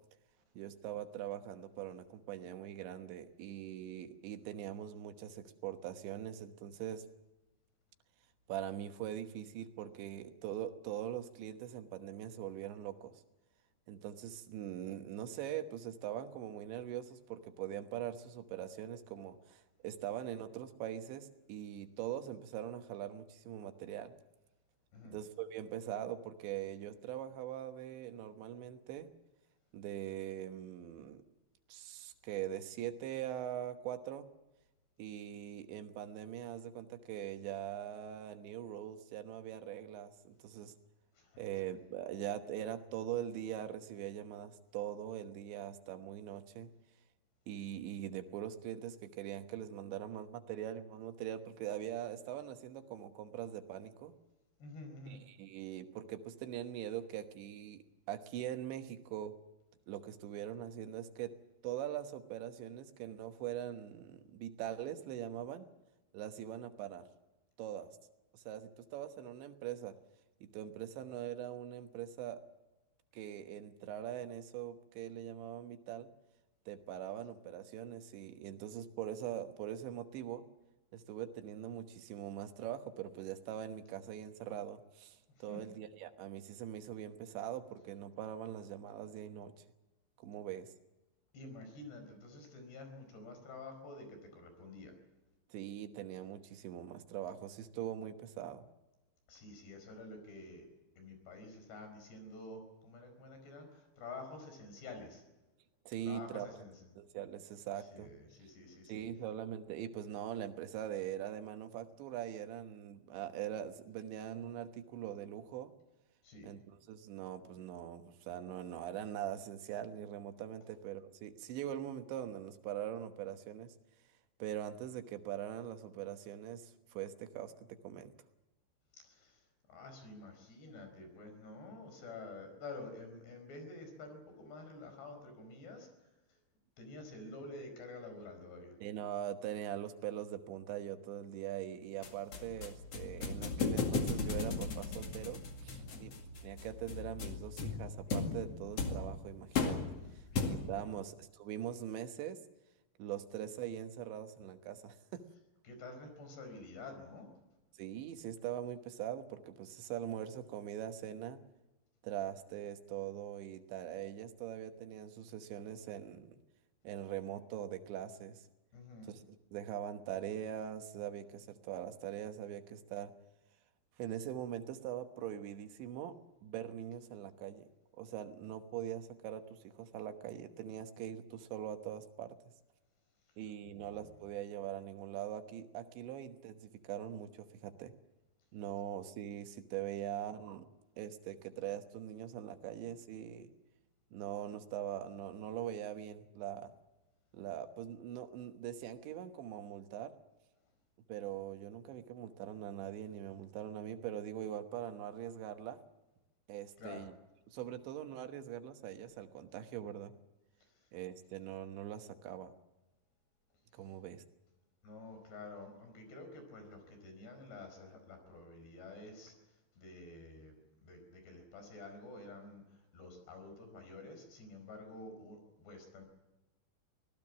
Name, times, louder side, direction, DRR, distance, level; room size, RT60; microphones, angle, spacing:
voice 1, 0.6-7.1 8.5-13.2 13.9-24.1 25.0-29.1 29.7-31.2 31.7-34.3 35.0-40.7 41.4-46.7 47.5-54.1 55.1-57.8 58.1-59.3 59.9-61.3 61.6-65.6 66.1-67.1 67.6-67.9 68.3-70.0 70.4-72.4 73.1-76.1 76.7-80.4 80.9-89.6 90.2-90.7 95.5-98.7 105.9-106.5 107.0-108.1 108.9-115.7 116.4-116.6 116.9-123.7 124.4-128.1 138.8-146.1 146.4-149.8 150.5-152.4 153.0-155.2 157.8-161.4 162.0-166.4 166.8-168.4 169.1-169.2 169.5-173.1 174.0-176.2 176.4-177.7 178.0-182.4 183.4-187.9 188.5-190.7 191.0-193.5 194.1-196.7 197.3-200.1 201.1-205.8 206.5-207.1 207.5-210.1 210.9-212.5 213.7-214.2, right 11 dB, 80° right, 8 dB, 3.5 m, -42 dB
voice 2, 41.1-41.5 54.6-55.2 85.4-85.6 91.3-95.0 99.3-100.7 101.0-105.2 106.0-106.7 107.9-109.1 116.2-116.5 129.0-129.4 129.7-136.4 136.8-138.8 145.8-146.0 150.6-150.9 155.6-157.3 168.7-169.1 183.6-184.3 206.8-207.1 210.6-210.9 213.8-213.9 214.8-219.3 219.8-220.6 220.8-226.1, left 2 dB, 70° left, 7 dB, 6.9 m, -50 dB
sound 1, 142.0-150.9, left 4 dB, 45° left, 2.5 m, -37 dB
25.0 x 18.0 x 7.4 m, 1.0 s
omnidirectional pair, 5.1 m